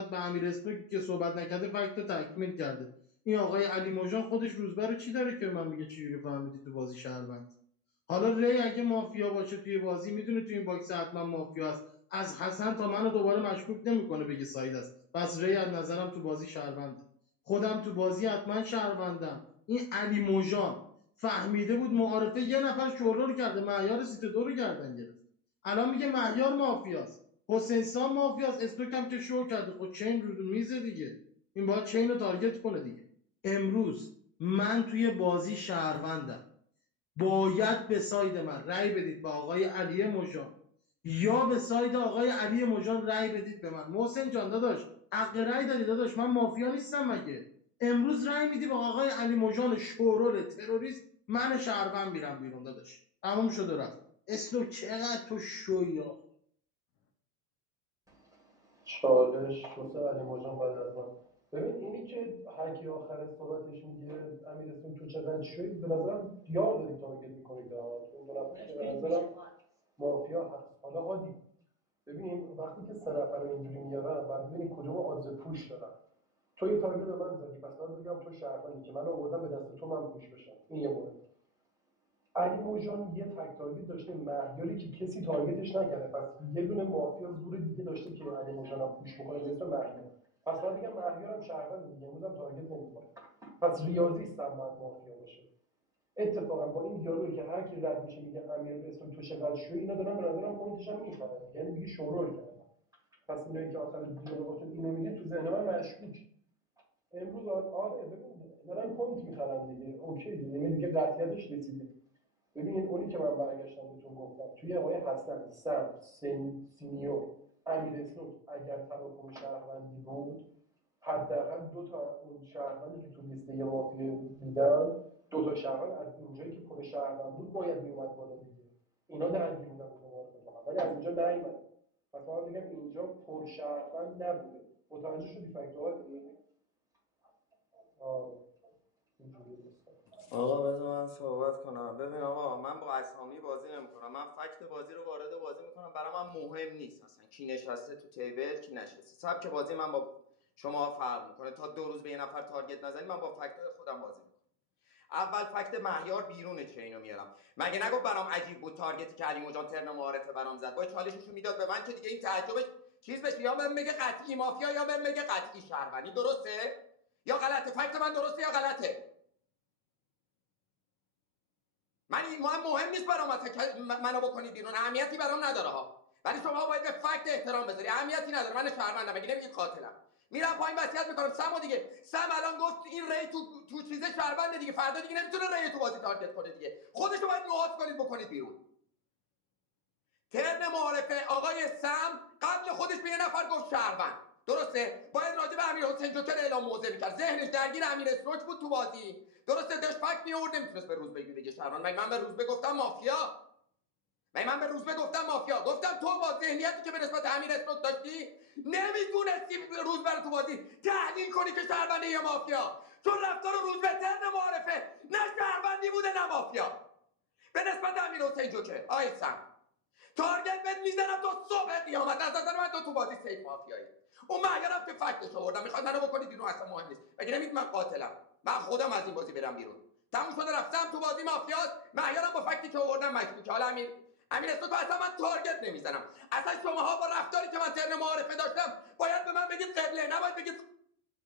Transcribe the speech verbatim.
به امیر اسنوک که صحبت نکرده فکت رو تکمیل کرده. این آقای علی موجان خودش روزبه رو چی داره که من میگه چجوری فهمیدی تو بازی شهروند؟ حالا ری اگه مافیا باشه توی بازی میدونه توی این باکس حتما مافیا است، از حسن تا منو دوباره مشکوک نمیکنه بگه ساید است. پس ری از نظرم تو بازی شهرونده. خودم تو بازی حتما شهروندم. این علی موجان فهمیده بود معارفه یه نفر شورلو کرده، مهیار سیت دو رو گردن گرفت. الان میگه مهیار مافیاست، حسین سام مافیاست، استوکم که شو کرده. خب چین رو میزه دیگه، این باید چین رو تارگت کنه دیگه. امروز من توی بازی شهروندم، باید به ساید من رأی بدید به آقای علی موجان یا به ساید آقای علی موجان رأی بدید به من. محسن جان داداش حق رأی داری داداش، من مافیا نیستم مگه؟ امروز رأی میدی با آقای علی موجان شورول تروریست، من شهروند میرم بیرون داداش. تموم شد و رفت. اسلو چقدر تو شویا. چالش واسه علی ماجان بعد از من. ببین اینی که هر کی آخر صحبتش میگه امیر اسمی تو چقدر شوی، به نظرم یار داری تارگت میکنید. تو این دو نفر که به نظرم مافیا هست. حالا هادی ببین وقتی که سه نفر رو اینجوری میارم بعد ببینی کدوم آدز پوش دارن. تو یه تارگت به من زدی، پس من بگم تو شهروندی که منو آوردن به دست تو من پوش بشم. این یه مورد. علی موجان یه تک تارگت داشته مهیاری که کسی تارگتش نکرده، پس یه دونه مافیا زور دیگه داشته که علی موجان هم پوش بکنه به اسم مهیار. پس بعد بگم مهیار هم شهروند دیگه، امروز هم تارگت نمیخوره. پس ریاضیست هم باید مافیا باشه. اتفاقا با این دیالوگی که هر کی رد میشه میگه امیر اسنوک تو چقدر شوی، اینا دارن به نظرم پوینتش هم میخرن، یعنی دیگه شورول کردن. پس اینایی که آخر دیالوگاتون اینو میگین تو ذهن من مشکوک. امروز آره ببین دارن پوینت میخرن دیگه، اوکیه، یعنی دیگه قطعیتش رسیده. ببینین اونی که من برگشتم بهتون گفتم توی آقای حسن، سم، سن، سینیور، امیر اسنوک اگر تراکم شهروندی بود حداقل دو تا اون شهروندی که تو لیست یه مافیا دیدن، دو تا شهروند از اینجایی که پر شهروند بود باید میومد بالا دیگه. اینا درگیر بودن روز معارفه با هم ولی از اینجا نیومده. پس من میگم اینجا پر شهروند نبوده. متوجه شدی فکت هادی؟ آره اینجوری نیست. آقا بذار من صحبت کنم. ببین آقا من با اسامی بازی نمیکنم، من فکت بازی رو وارد بازی میکنم، برای من مهم نیست اصلا کی نشسته تو تیبل کی نشسته. سبک بازی من با شما فرق میکنه. تا دو روز به یه نفر تارگت نزنی من با فکتای خودم بازی میکنم. اول فکت مهیار بیرون چینو میارم. مگه نگو برام عجیب بود تارگتی که علی موجان ترن معارفه برام زد، با چالششو میداد به من که دیگه این تعجبش چیز بشه، یا من بگه قطعی مافیا یا من بگه قطعی شهروندی. درسته یا غلطه؟ فکت من درسته یا غلطه؟ من این مهم نیست برام منو بکنید بیرون، اهمیتی برام نداره ها، ولی شما باید به فکت احترام بذاری. اهمیتی نداره، من شهروندم، مگه نمیگید قاتلم؟ میرم پایین وصیت میکنم. سمو دیگه سم الان گفت این ری تو تو چیزه شهرونده دیگه، فردا دیگه نمیتونه ری تو بازی تارگت کنه دیگه، خودشو باید نوهات کنید بکنید بیرون. ترن معارفه آقای سم قبل خودش به یه نفر گفت شهروند، درسته؟ باید راجع به امیر حسین جوکر اعلام موضع میکرد، ذهنش درگیر امیر اسنوک بود تو بازی، درسته؟ داشت فکت میورد، نمیتونست به روز بگی بگه شهروند. مگه من به روز بگفتم مافیا؟ مگه من به روز بگفتم مافیا؟ گفتم تو با ذهنیتی که به نسبت امیر اسنوک داشتی نمیتونستی روز برای تو بازی تحلیل کنی که شهرونده یا مافیا، چون رفتار روز به ترن معارفه نه شهروندی بوده نه مافیا به نسبت امیر حسین جوکر. آی سم تارگت بهت میزنم تا صبح قیامت، از نظر من تو تو بازی سیف مافیایی. اون مهیارم که فکتش آوردم میخواد منو بکنید بیرون، اصلا مهم نیست. مگه نمیگید من قاتلم؟ من خودم از این بازی برم بیرون، تموم شده رفتم تو بازی مافیاست. مهیارم با فکتی که آوردم مشکوکه. حالا امیر امیر اسنوک اصلا من تارگت نمیزنم. اصلا شماها با رفتاری که من ترن معارفه داشتم باید به من بگید قبله، نباید بگید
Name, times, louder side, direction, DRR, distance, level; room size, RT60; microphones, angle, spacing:
voice 1, 0.0-2.9 3.3-7.4 8.1-11.8 12.1-14.9 15.1-16.9 17.5-19.4 19.7-20.8 21.2-25.1 25.6-27.2 27.5-31.1 31.6-33.0 33.4-34.1 34.4-36.4 37.2-40.5 41.0-44.8 45.1-47.4 47.8-51.0 51.3-53.9 54.3-56.1, left 5 dB, 25° left, 3 dB, 0.3 m, -31 dB
voice 2, 58.8-61.1 61.5-69.5 70.0-71.3 72.1-75.9 76.6-81.1 82.3-90.0 90.5-92.9 93.4-95.3 96.2-102.6 103.3-106.1 107.1-111.9 112.5-117.2 117.7-120.4 121.0-124.9 125.3-128.4 129.1-130.3 130.5-131.5 132.3-134.6 134.9-136.3 138.0-138.4 139.2-139.6 140.2-140.3, right 2 dB, 5° right, -1 dB, 1.7 m, -36 dB
voice 3, 140.3-146.9 147.3-148.9 149.2-150.0 150.6-154.1 155.1-157.2 157.6-162.6 163.0-166.7 167.3-168.9 172.1-175.8 176.2-179.9 180.3-181.8 182.1-186.7 186.9-188.5 190.3-194.1 194.5-199.1 199.5-203.3 204.3-208.3 208.6-210.6 210.8-212.7 213.0-216.7 217.5-219.4 220.2-223.8 224.2-228.1 228.4-229.7 230.1-231.7 231.9-233.9 234.3-238.7 239.0-240.6, left 5 dB, 55° left, 6 dB, 0.8 m, -33 dB
6.5 x 3.3 x 2.4 m, 0.63 s
hypercardioid pair, 90°, 47 cm